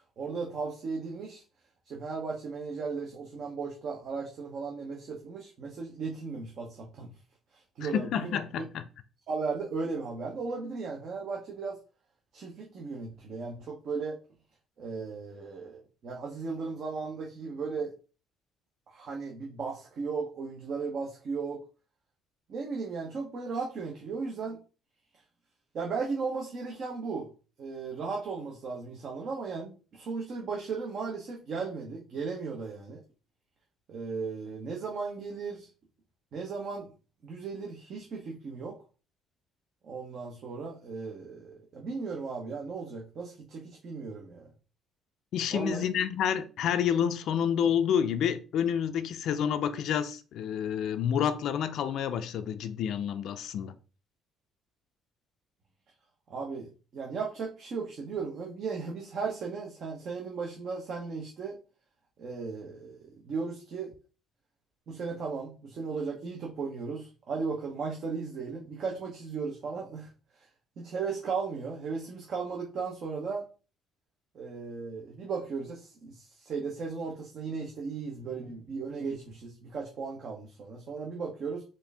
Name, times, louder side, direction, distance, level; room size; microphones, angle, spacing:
voice 1, 0.2-1.4 1.9-7.1 7.8-8.4 9.3-11.8 12.3-14.2 14.8-17.9 18.9-21.6 22.5-24.6 25.7-27.3 27.6-33.0 33.9-35.7 36.3-36.9 37.2-38.7 39.8-44.5 45.5-45.8 56.3-61.5 62.2-63.9 64.9-70.1 70.8-73.4 74.3-81.6, right 4 dB, 50° right, 0.8 m, -36 dB
voice 2, 7.8-8.8 45.3-53.7, left 8 dB, 65° left, 0.3 m, -29 dB
4.3 x 2.6 x 3.3 m
cardioid pair, 135°, 0 cm